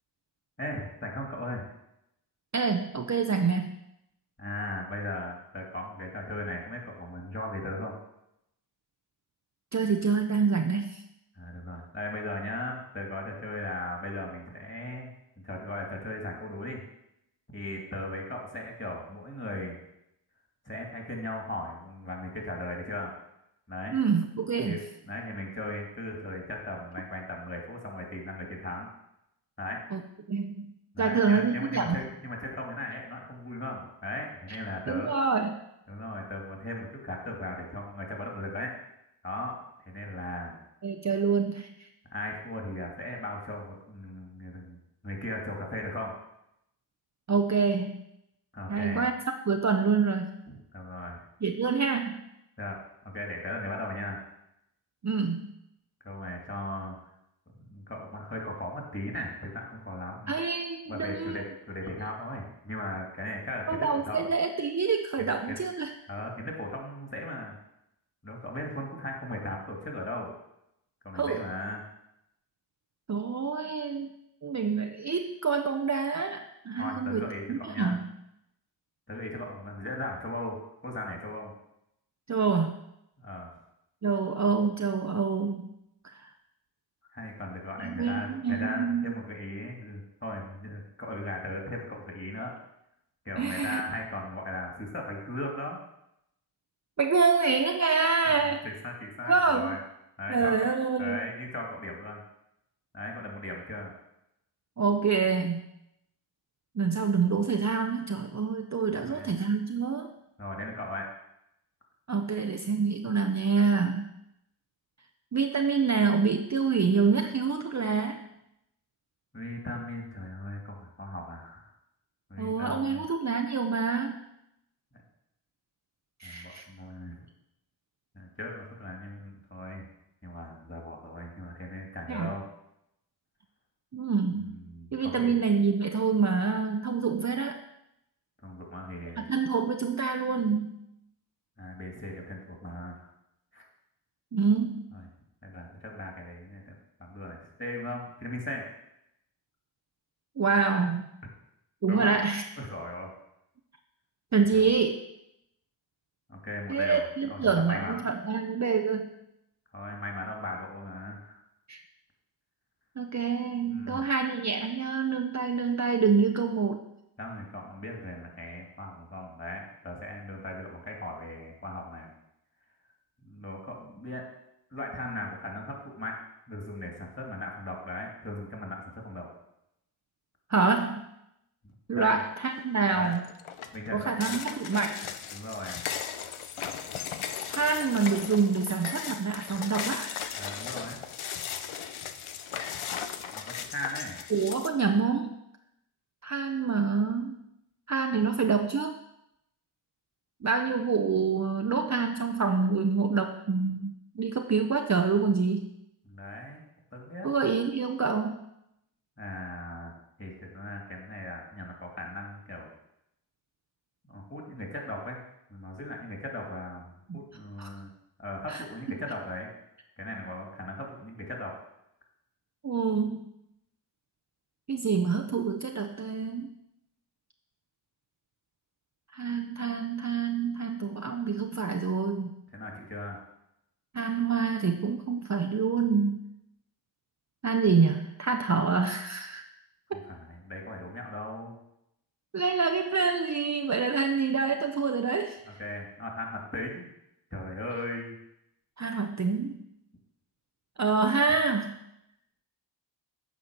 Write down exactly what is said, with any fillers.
Ê, rảnh không cậu ơi? Ê, ok rảnh này. À, bây giờ tớ có một cái trò chơi này, không biết cậu có muốn join với tớ không? Chơi thì chơi, đang rảnh đây. À, được rồi. Đây, bây giờ nhá, tớ có trò chơi là bây giờ mình sẽ trò gọi là trò chơi giải câu đố đi. Thì tớ với cậu sẽ kiểu mỗi người sẽ thay phiên nhau hỏi và mình cứ trả lời được chưa? Đấy. Ừ, ok. Thì, đấy thì mình chơi cứ chơi chắc tầm loanh quanh tầm mười phút xong rồi tìm ra người chiến thắng. Đấy. Ok. Giải Đấy, thưởng nhưng là mà, gì nhưng mà, chứ nhưng mà chơi nhỉ? nhưng mà chơi không thế này ấy, nó không vui đúng không? Đấy, thế nên là tớ Đúng rồi. đúng rồi, tớ muốn thêm một chút cá cược vào để cho mọi người cho có động lực ấy. Đó, thế nên là Ê, chơi luôn. ai thua thì là sẽ bao cho một ừm, người, người kia chầu cà phê được không? Ok, Ok, hay quá, sắp cuối tuần luôn rồi. được rồi. Chuyển luôn ha. Được, ok để tớ để bắt đầu nha. Ừ, Câu này cho cậu mà hơi có khó một tí này, thực ra không khó lắm. ấy Bởi vì chủ đề đừng. chủ đề thể thao thôi. Nhưng mà cái này chắc là Câu kiến thức phổ đầu dễ thông. dễ tí thì khởi Kiến động kiến chứ. ờ, Kiến thức phổ thông dễ mà. Đúng, cậu biết World Cup hai không một tám tổ chức ở đâu? Câu này dễ Hự, mà. thôi, mình lại ít coi bóng đá. Thôi, tớ gợi ý cho hai không một tám cậu nhá. hả? Tớ gợi ý cho cậu là dễ dàng châu Âu. Quốc gia này châu Âu. Châu Âu à? Ờ, Châu Âu, châu Âu. hay còn được gọi là người ta người ta thêm một gợi ý. Thôi, cậu đừng gà tớ thêm một cậu gợi ý nữa. Kiểu người ta hay còn gọi là xứ sở bánh dương đó. Bạch Dương này nữa Ừ, nha. chính xác, chính xác rồi. Vâng. Đấy, trời cho, ơi. đấy, nhưng cho cậu điểm luôn. Đấy, còn được một điểm chưa? Ok, lần sau đừng đố thể thao nữa, trời ơi tôi đã dốt thể Đấy, thao chưa. rồi đến là cậu ấy. Ok, để xem nghĩ câu nào nha. Vitamin nào bị tiêu hủy nhiều nhất khi hút thuốc lá? Vitamin, trời ơi, cậu phải khoa học à? Ồ, ông ấy hút Vitamin. thuốc lá nhiều mà. À, bọn môi trước có thuốc lá nhưng thôi, nhưng mà giờ bỏ rồi, nhưng mà thế nên chả nhớ đâu. À, ừm. Ừm, Cái cậu vitamin gợi này nhìn vậy thôi mà thông dụng phết á. thông dụng là gì? Và thân thuộc với chúng ta luôn. A B C đều thân thuộc mà. Ừ. Rồi, đây là chắc ba cái đấy này, bám đuôi này. C đúng không? Vitamin C. Wow, đúng Đúng rồi đấy. không? Ôi trời ơi. Cần gì? À, ok, một đều. Thế tin Ôi, rất tưởng may là ông mắn. chọn A với B cơ. Thôi, may mắn ông bà độ mà. Ok, câu Ừm, hai thì nhẹ lắm nhá, nương tay nương tay đừng như câu một. chắc là cậu biết về là cái khoa học không? Đấy, tớ sẽ đưa tay dựa một cách hỏi về khoa học này. Đố cậu biết loại than nào có khả năng hấp thụ mạnh được dùng để sản xuất mặt nạ phòng độc đấy, thường dùng cho mặt nạ sản xuất phòng độc. Hả? Chắc là Loại than đấy, nào mình có khả năng hấp thụ mạnh? đúng rồi. Than mà được dùng để sản xuất mặt nạ phòng độc á? Ờ, đúng rồi. Nó có chữ than đấy. Ủa có nhầm không? Than mà than thì nó phải độc chứ. Bao nhiêu vụ đốt than trong phòng rồi ngộ độc, đi cấp cứu quá trời luôn còn gì. Đấy, tớ biết. Có gợi ý gì không cậu? À, thì thực ra cái này là nhà nó có khả năng kiểu ờ, hút những cái chất độc ấy, nó giữ lại những cái chất độc và hút ừ, ờ, hấp thụ những cái chất độc đấy. Cái này nó có khả năng hấp thụ những cái chất độc. Ừ. Cái gì mà hấp thụ được chất độc tên? Than than than than tổ ong thì không phải rồi. Thế nào chị chưa? Than hoa thì cũng không phải luôn. Than gì nhỉ? Than thở à? Không phải, đấy có phải đố mẹo đâu. Đây là cái than gì? Vậy là than gì đây? Tôi thua rồi đấy. Ok, nó là than hoạt tính. Trời ơi. Than hoạt tính. Ờ ha.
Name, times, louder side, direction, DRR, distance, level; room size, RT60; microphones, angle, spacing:
voice 1, 0.6-1.7 4.4-7.9 11.3-15.1 15.4-16.8 17.5-19.8 20.6-23.1 23.7-24.0 24.6-24.8 25.0-28.9 29.6-29.8 30.9-35.1 35.9-38.7 39.2-40.6 42.1-44.8 45.0-46.1 48.5-49.1 50.5-51.2 52.6-52.8 53.0-54.3 56.0-57.0 57.7-60.3 60.9-63.7 63.9-64.3 65.2-65.6 66.1-67.6 68.2-70.3 71.0-71.8 76.8-78.0 79.1-81.5 83.2-83.5 87.1-92.5 93.2-95.8 98.2-98.3 98.6-99.8 100.2-100.5 101.0-102.2 102.9-103.9 108.9-109.3 110.4-111.1 119.3-121.7 122.3-123.0 126.2-127.2 128.1-129.9 130.2-132.5 134.4-135.3 138.4-139.3 141.6-143.1 143.5-143.6 144.9-145.0 145.4-148.7 151.9-152.2 152.6-153.1 154.5-154.7 156.3-157.0 157.3-158.1 159.7-161.4 163.7-164.0 167.2-172.1 173.2-174.3 174.7-176.2 176.5-179.3 181.9-182.2 182.9-183.1 183.7-184.4 185.3-185.8 190.3-191.0 193.3-194.2 206.1-206.6 206.9-207.3 209.2-209.9 210.2-212.7 214.0-215.2 215.5-217.9 218.2-219.5 220.0-221.6 232.5-233.2 240.1-241.6 245.4-246.9 247.3-248.1, left 1 dB, 25° left, 0 dB, 2.7 m, -38 dB
voice 2, 2.5-3.8 9.7-11.0 23.9-24.8 29.9-30.0 30.3-30.7 31.0-32.0 34.9-35.5 40.8-41.9 47.3-48.1 48.7-49.2 49.5-50.3 51.4-52.3 55.0-55.5 60.3-61.4 63.7-65.9 71.1-71.4 73.1-74.1 74.4-78.1 82.3-82.8 84.0-85.7 86.0-86.3 87.8-89.0 93.4-93.8 97.0-98.6 99.2-99.8 100.3-101.2 104.8-105.7 106.8-110.1 112.1-114.1 115.3-118.2 122.4-124.2 126.2-126.6 132.1-132.3 133.9-134.5 134.9-137.6 139.2-140.8 144.3-144.8 150.4-151.1 151.8-152.5 154.3-155.0 156.7-159.1 161.7-161.8 163.0-166.8 180.5-181.0 181.9-183.2 183.9-185.0 187.5-190.1 194.3-195.3 196.2-197.4 197.9-199.0 200.4-205.7 207.2-208.4 217.1-217.2 217.6-217.7 218.5-218.6 222.6-223.2 224.7-226.5 229.1-232.4 233.9-236.2 237.4-239.4 239.9-240.0 242.3-245.6 248.8-249.6 250.8-251.7, right 5 dB, 35° right, 5 dB, 0.7 m, -27 dB
sound 1, 182.3-182.6 183.0-194.7, left 8 dB, 85° left, 0.7 m, -37 dB
8.7 x 4.3 x 6.6 m, 0.80 s
cardioid pair, 45°, 48 cm